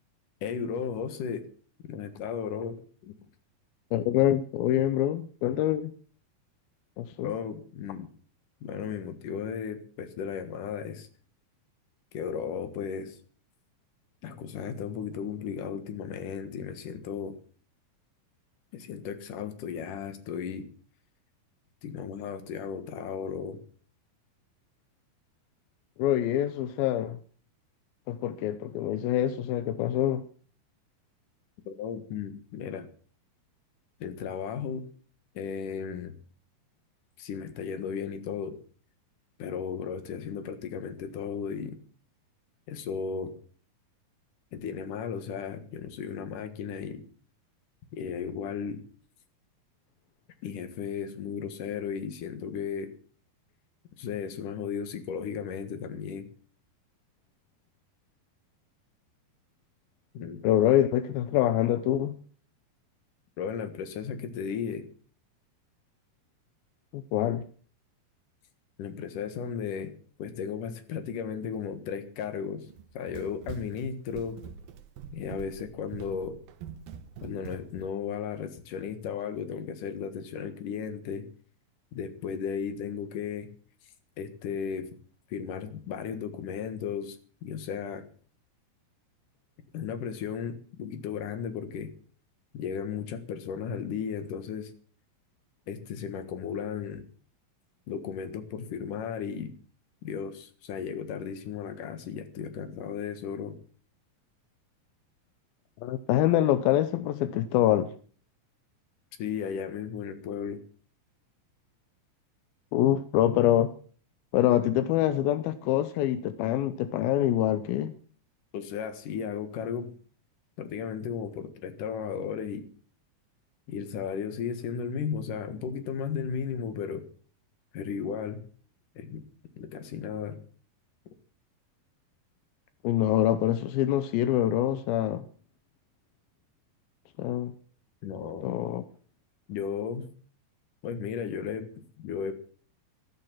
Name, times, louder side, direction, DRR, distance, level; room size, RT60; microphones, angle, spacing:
voice 1, 0.4-1.4 1.8-2.8 3.0-3.1 7.2-8.1 8.6-11.1 12.1-13.2 14.2-17.4 18.7-20.7 21.8-23.6 31.6-32.9 34.0-34.8 35.3-36.1 37.2-38.6 39.4-41.8 42.7-43.3 44.5-47.0 47.9-48.8 50.4-52.9 54.0-56.3 60.1-60.4 63.4-64.9 68.8-69.9 70.2-72.7 72.9-74.4 75.1-76.4 77.2-81.2 81.9-83.5 84.2-84.9 85.3-88.1 89.7-91.9 92.5-94.7 95.7-97.0 97.9-99.5 100.0-103.6 109.2-110.6 118.5-119.9 120.6-122.7 123.7-127.0 127.7-128.4 129.0-129.2 129.6-130.4 138.0-138.6 139.5-140.1 140.8-142.3, left 7 dB, 65° left, 9 dB, 3.1 m, -35 dB
voice 2, 3.9-5.9 7.0-7.3 26.0-27.2 28.1-30.2 60.4-62.2 66.9-67.4 105.8-107.9 112.7-113.7 114.3-117.9 132.8-135.2 137.2-137.5 138.4-138.8, left 12 dB, 85° left, 12 dB, 2.6 m, -25 dB
Run, 72.7-77.9, right 7 dB, 85° right, 2.9 m, -44 dB
13.5 x 13.0 x 6.0 m, 0.42 s
omnidirectional pair, 4.2 m